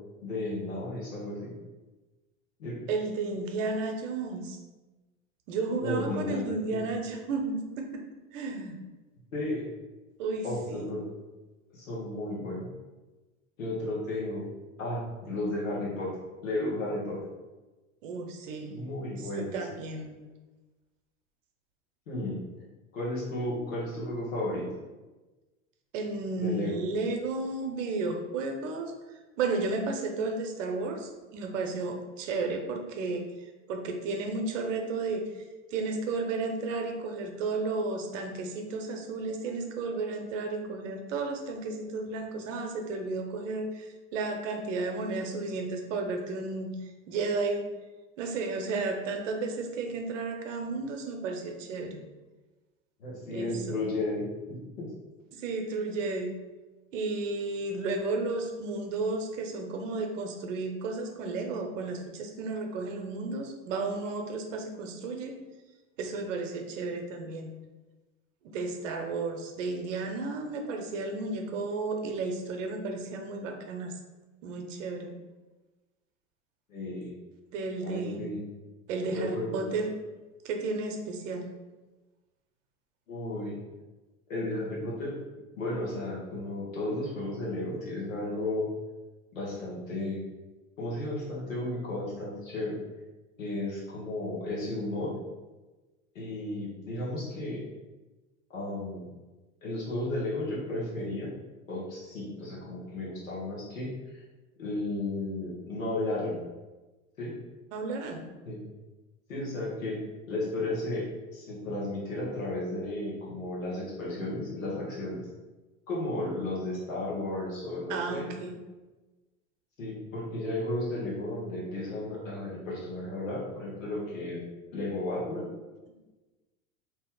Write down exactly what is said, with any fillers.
de nada, algo así. Yo, El de Indiana Jones. Yo oh, jugaba con el de imagínate. Indiana Jones. Sí, Uy, oh, pero sí. son, son muy buenos. ¿Qué otro tengo? Ah, los de Harry Potter. Lego Harry Potter. Uy, sí. Muy Este buenos. también. Hmm, ¿Cuál es tu, cuál es tu juego favorito de Lego? En Lego videojuegos, bueno, yo me pasé todo el de Star Wars y me pareció chévere porque, porque tiene mucho reto de tienes que volver a entrar y coger todos los tanquecitos azules, tienes que volver a entrar y coger todos los tanquecitos blancos. Ah, se te olvidó coger la cantidad de monedas suficientes para volverte un Jedi. No sé, o sea, tantas veces que hay que entrar a cada mundo, eso me pareció chévere. Así es, Eso, True Jedi. sí, True Jedi. Y luego los mundos que son como de construir cosas con Lego, con las fichas que uno recoge en los mundos, va uno a otro espacio y construye. Eso me pareció chévere también. De Star Wars, de Indiana, me parecía el muñeco y la historia me parecían muy bacanas, muy chévere. Sí. Del Ay, de, sí. el de Yo Harry recuerdo. Potter, ¿qué tiene de especial? Uy, el de Harry Potter. Bueno, o sea, como todos los juegos de Lego tienen algo bastante, como si bastante único, bastante chévere, que es como ese humor. Y digamos que am, en los juegos de Lego yo prefería, o sí, o sea, como que me gustaba más que el no hablarlo, ¿sí? ¿Hablarán? Sí, sí, o sea, que la historia se, se transmitiera a través de como las expresiones, las acciones, como los de Star Wars o los Ah, de... ok. Sí, porque ya hay juegos de Lego donde empiezan a el personaje a hablar, por ejemplo, lo que es Lego Batman.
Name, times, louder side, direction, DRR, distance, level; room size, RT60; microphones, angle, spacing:
voice 1, 0.2-1.5 2.6-2.8 5.8-6.8 9.3-9.7 10.4-11.0 11.7-12.6 13.6-14.4 14.8-16.2 16.4-17.2 18.7-19.5 22.1-22.4 22.9-24.7 26.4-26.8 53.0-54.2 54.8-54.9 76.7-77.1 77.8-78.4 79.1-79.8 83.1-83.6 84.3-85.1 85.6-88.7 89.3-90.2 90.8-92.8 93.4-95.1 96.1-97.6 98.5-99.1 99.6-101.3 101.7-104.2 104.6-106.4 107.2-107.4 108.4-108.6 109.3-111.0 111.3-115.2 115.9-118.3 119.8-124.5 124.7-125.5, left 1 dB, 90° left, -5 dB, 1.4 m, -33 dB
voice 2, 2.9-4.6 5.5-8.0 8.3-8.8 10.2-10.9 18.0-18.8 19.5-20.1 25.9-28.9 29.4-33.3 33.7-35.2 35.7-43.9 44.1-46.7 47.1-47.7 48.2-52.0 53.3-53.8 55.3-56.3 56.9-65.4 66.0-67.6 68.4-73.9 74.4-75.1 77.5-78.3 78.9-79.9 80.4-81.4 107.7-108.3 117.9-118.6, right 3 dB, 75° right, 4 dB, 0.7 m, -33 dB
3.0 x 2.7 x 3.8 m, 1.2 s
hypercardioid pair, 90°, 38 cm